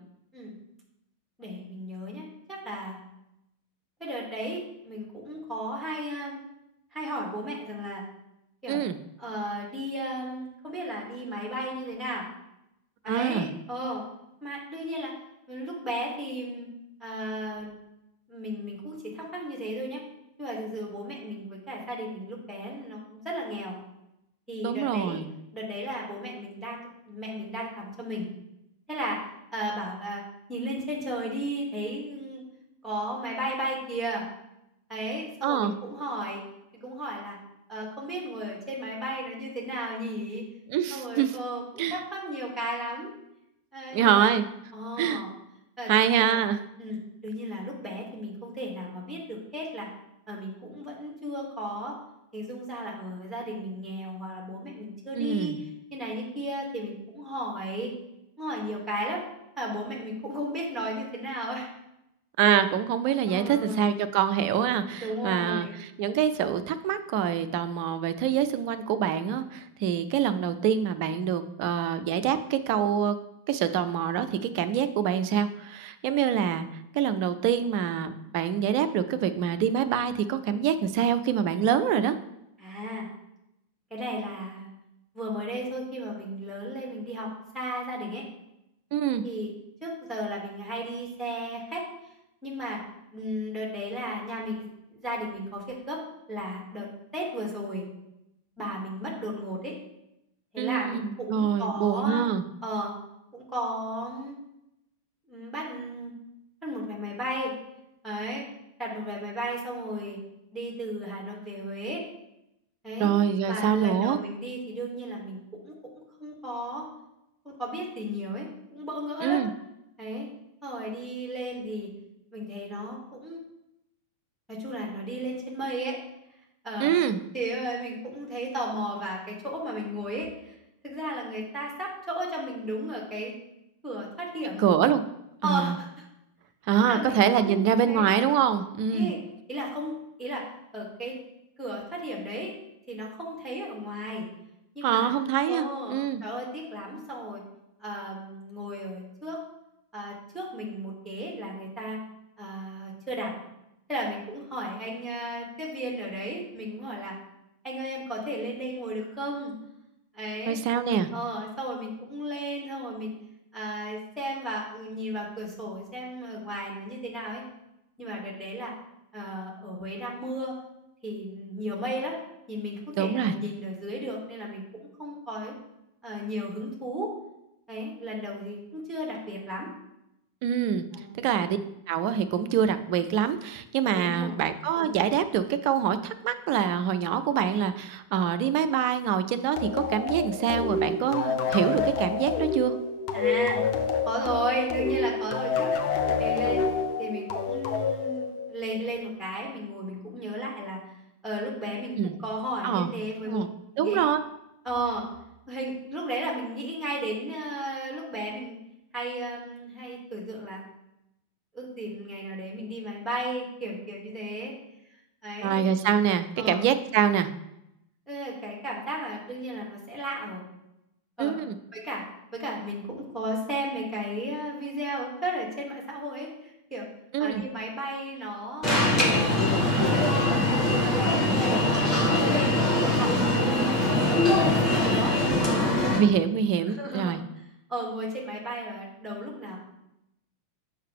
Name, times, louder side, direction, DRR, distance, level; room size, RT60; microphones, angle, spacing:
voice 1, 1.4-3.0 4.0-6.4 6.9-8.0 8.6-8.8 9.2-12.2 13.0-14.0 14.4-15.1 15.5-16.7 17.0-17.8 18.3-20.0 20.4-23.8 24.5-25.2 25.5-28.3 28.9-29.2 29.5-30.2 30.5-32.4 32.8-34.3 34.9-36.4 36.8-37.4 37.7-40.4 40.9-43.1 43.7-44.3 44.7-45.3 45.8-46.5 46.8-49.9 50.3-52.0 52.3-55.6 55.9-57.9 58.4-59.2 59.6-61.7 63.3-64.0 65.0-65.8 82.6-83.1 83.9-84.7 85.1-87.3 87.5-88.2 89.2-89.5 89.8-91.9 92.4-92.8 93.1-94.7 94.9-96.0 96.3-97.8 98.6-99.7 100.5-102.2 102.6-102.9 103.3-104.4 105.3-106.1 106.6-107.5 108.0-108.5 108.8-110.2 110.5-112.1 112.8-113.1 113.5-115.7 116.2-116.9 117.4-119.4 120.0-120.3 120.6-121.9 122.3-123.4 124.5-126.0 126.6-126.9 127.3-130.6 130.8-133.3 133.8-134.6 135.4-136.1 136.9-138.1 138.9-139.2 139.5-140.5 140.7-141.2 141.6-142.6 142.9-144.3 144.7-145.1 145.5-147.4 147.8-149.4 149.9-152.0 152.4-153.3 153.9-157.1 157.6-159.5 160.1-160.6 161.1-163.1 163.5-167.4 168.0-168.7 169.1-170.6 171.0-172.2 172.5-174.6 175.0-175.5 176.0-177.1 177.7-179.7 180.9-181.3 183.9-184.4 193.1-193.6 194.0-196.6 197.0-200.8 201.2-203.4 203.8-204.0 204.6-205.1 205.5-208.6 208.9-210.6 211.5-214.5 215.2-215.6 216.4-216.6 218.1-220.4 221.2-221.3 221.7-222.0 222.3-226.9 227.2-229.3 229.7-230.5 230.8-232.2 232.7-233.7 234.1-236.0 236.7-237.2 237.7-239.6, equal, 5° right, -3 dB, 2.4 m, -34 dB
voice 2, 13.1-13.5 24.6-25.3 35.4-35.7 40.7-41.4 41.8-42.0 43.9-44.4 45.0-45.2 45.9-46.6 55.1-55.6 62.4-73.2 73.5-76.7 76.9-82.2 88.9-89.2 100.6-102.4 113.0-114.2 119.2-119.5 126.8-127.2 134.6-135.0 135.4-135.8 136.7-139.1 144.8-145.6 145.9-146.2 160.5-161.1 173.0-173.3 180.4-180.8 181.2-181.6 181.9-192.8 202.0-202.1 202.6-202.9 203.3-203.5 203.8-204.2 215.4-217.3 221.2-221.5 227.1-227.4 236.0-237.2, right 9 dB, 45° right, 11 dB, 0.5 m, -25 dB
sound 1, 189.6-198.8, left 5 dB, 45° left, 0.8 m, -28 dB
Alarm, 228.6-236.0, left 1 dB, 15° left, 1.9 m, -23 dB
6.4 x 5.4 x 3.5 m, 0.83 s
figure-of-eight pair, 90°, 0 cm